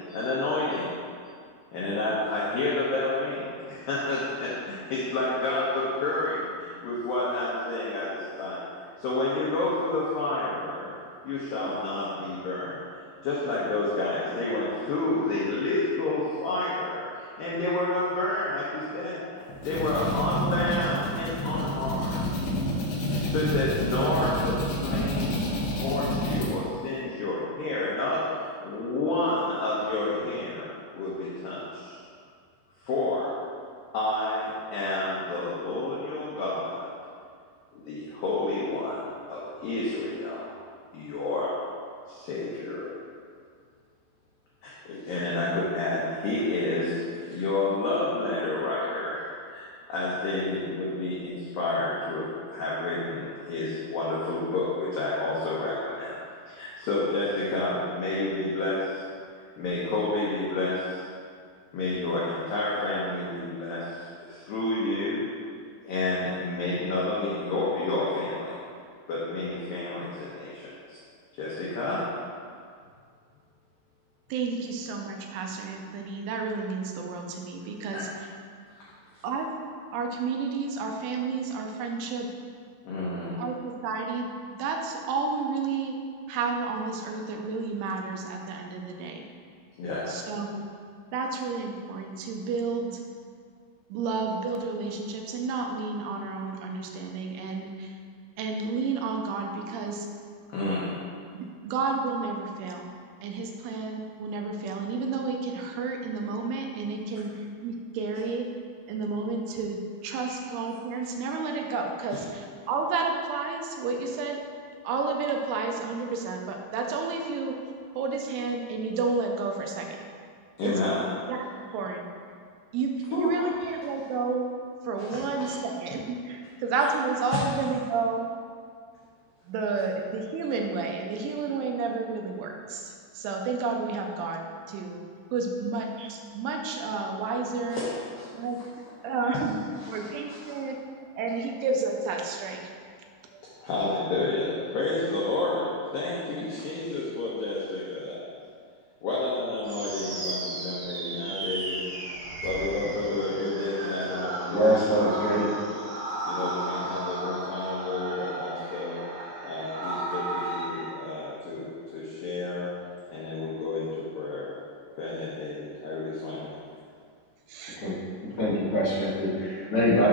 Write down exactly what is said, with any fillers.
an anointing. And then I, I hear the bell ring. It's like God concurring with what I'm saying at this time. So when you go through the fire, you shall not be burned. Just like those guys, they went through the literal fire, and they were not burned, like you said. They were on land and unharmed. So it says, nor the flame or you will singe your hair, not one of your hair will be touched. For I am the Lord your God, the Holy One of Israel, your Savior. And then I could add, He is your love letter writer, as David would be inspired to have written his wonderful book, which I also recommend. So Jessica, may you be blessed, may Colby be blessed, may your entire family be blessed through you, and may not only your, your family, but many families and nations. Jessica? Thank you so much, Pastor Anthony. That really means the world to me, because our, our communities, our families, our friendship, mm. our society, that's all we really have on this earth that really matters at the end of the day. Yes. So that's really important, to build love, build relationships, and not lean on our own understanding, and and lean on God, because mm. God will never fail. And His plan will never fail. And even though it can hurt in the moment, and it can be scary in the moment, to trust God's plans, never let it go. Because all that applies, what you said, all of it applies one hundred percent. But that's only if you hold His hand and you don't let go for a second. It's that's important. You, you really can't let go for one second. Because that's when it's all going to go the, the human way. And the human way never really works. So thank God we have God too, who is much, much uh, wiser, uh, more patient, and He gives us that strength. Hallelujah. Praise the Lord. Thank you, Jesus, for Jessica. What an anointing. But we also do this and yes, okay. You know, we mentioned the word founder, also uh, please get to, uh, to, to share. And then we'll go into prayer. Go ahead, David. I really want to. Thank you, Pastor Anthony.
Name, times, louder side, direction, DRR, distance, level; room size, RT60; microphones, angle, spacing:
voice 1, 0.1-1.0 1.7-8.6 9.0-10.9 11.2-12.8 13.2-17.0 17.4-19.2 19.6-22.3 23.1-28.2 28.6-32.0 32.8-33.3 33.9-36.9 37.8-39.0 39.3-40.5 40.9-41.5 42.1-42.9 44.6-49.2 49.5-56.2 56.5-59.0 59.6-61.0 61.7-65.2 65.8-68.6 69.1-71.0 71.3-72.0 77.9-78.1 82.8-83.4 89.8-90.3 100.5-100.8 110.2-110.3 120.6-121.0 123.1-123.6 125.0-125.6 127.3-127.4 137.7-138.3 139.9-140.4 143.6-148.3 149.0-151.8 152.4-154.7 155.0-155.1 155.7-155.8 156.3-159.0 159.4-162.7 163.1-164.5 165.0-166.6, left 2 dB, 85° left, -7 dB, 2.0 m, -30 dB
sound 1, 19.4-26.5, equal, 70° left, 2.4 m, -29 dB
voice 2, 74.3-78.1 79.2-79.5 79.9-82.3 83.4-86.0 86.3-89.3 90.1-90.7 91.1-93.0 93.9-97.9 98.4-100.1 101.3-102.9 103.2-107.3 107.6-108.5 108.9-114.4 114.8-117.6 118.0-120.0 120.6-120.8 121.3-121.4 121.7-122.1 122.7-124.5 124.9-128.3 129.5-135.0 135.3-137.8 138.3-138.6 139.0-139.6 139.9-140.8 141.2-142.7 167.5-167.8, right 4 dB, 85° right, 2 dB, 3.1 m, -31 dB
sound 2, 149.7-160.9, right 2 dB, 70° right, 2.3 m, -34 dB
voice 3, 154.5-155.4 167.8-167.9 168.4-170.1, equal, 50° left, -10 dB, 2.9 m, -24 dB
7.3 x 3.8 x 6.1 m, 2.1 s
omnidirectional pair, 5.5 m